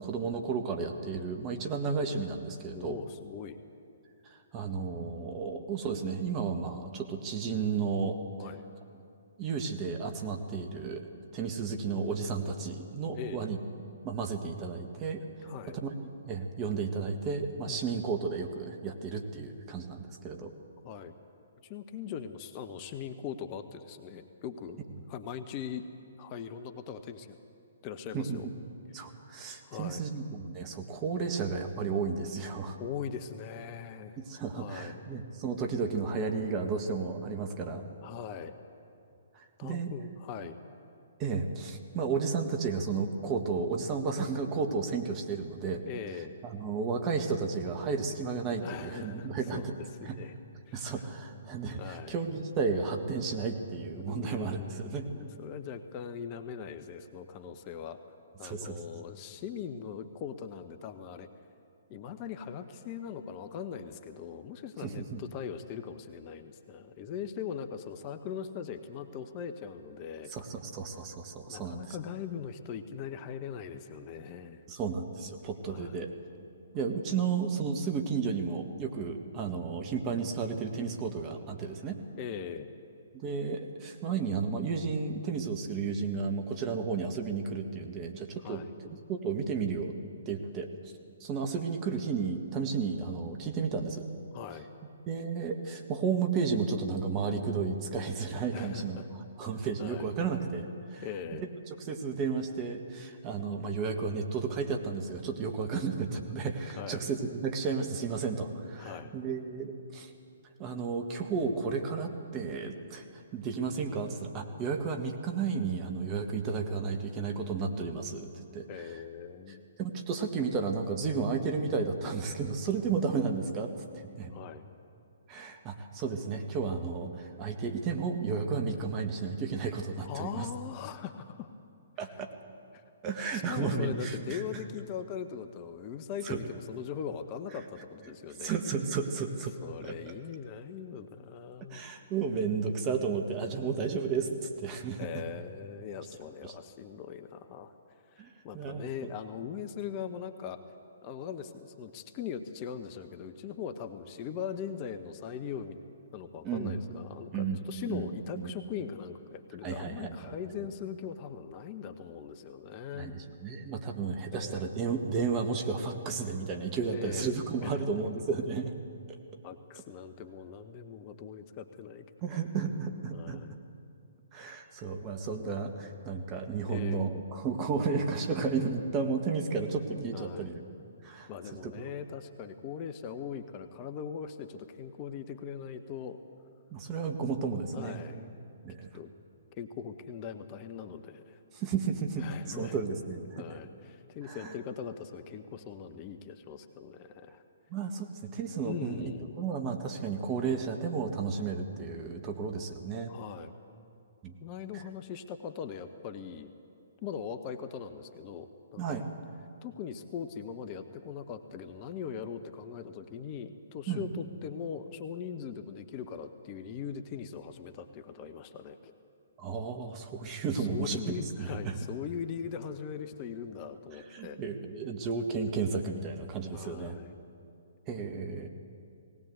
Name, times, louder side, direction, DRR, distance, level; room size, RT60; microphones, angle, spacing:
voice 1, 0.0-3.0 4.2-8.2 9.4-11.1 11.3-13.6 14.0-15.2 15.8-20.5 28.1-28.5 28.9-32.8 34.2-37.8 39.3-39.9 41.2-45.8 46.4-49.7 50.1-50.2 50.7-55.0 58.4-58.8 64.8-65.2 70.3-72.0 74.7-76.1 76.7-82.0 83.1-90.0 90.3-90.7 91.2-94.0 95.1-101.0 101.3-101.4 101.9-110.1 110.6-113.0 113.3-119.0 119.5-124.3 125.3-130.5 132.0-132.3 133.0-134.4 136.2-136.4 138.4-140.1 141.7-145.1 146.4-146.5 148.2-149.1 156.4-156.8 157.3-157.6 157.9-158.1 158.4-158.5 159.6-160.3 162.9-168.7 172.2-173.4 174.3-180.6 181.0-181.7 186.7-188.0 188.6-188.9 191.5-193.4 194.2-194.5 197.7-203.1 204.2-204.3 208.8-209.0 213.9-214.1 219.4-221.0 221.4-221.8 224.1-227.0 227.9-228.5, right 5 dB, 25° right, 4 dB, 1.9 m, -33 dB
voice 2, 2.7-3.6 8.4-8.6 13.1-13.5 15.4-15.8 17.6-18.0 20.8-21.1 21.6-24.8 25.1-25.9 26.2-27.4 27.8-28.5 29.0-29.1 29.6-30.1 32.8-34.2 34.5-35.0 38.0-38.6 39.6-40.6 45.8-46.3 48.6-50.4 50.7-51.1 51.8-52.2 54.0-58.0 58.4-61.3 61.9-70.3 71.5-74.6 75.7-76.0 82.2-82.7 88.4-88.7 94.3-94.7 98.5-99.1 99.8-100.1 101.0-101.5 106.8-107.0 108.8-109.1 118.7-119.6 124.3-124.6 130.0-131.5 132.7-132.8 133.3-138.6 139.6-141.8 145.0-147.7 148.1-150.6 151.0-155.8 156.1-163.2 164.3-164.7 166.9-167.4 167.6-168.1 169.4-172.0 173.1-173.6 176.7-177.3 180.1-180.5 181.3-186.2 187.7-188.2 188.9-189.1 189.6-191.4 192.2-192.8 193.4-197.4 198.6-199.4 203.1-203.5 204.4-206.5 207.0-209.0 209.6-218.9 220.5-224.4 226.5-227.1, left 7 dB, 35° left, 9 dB, 1.0 m, -40 dB
19.0 x 18.5 x 8.1 m, 2.6 s
figure-of-eight pair, 125°, 0 cm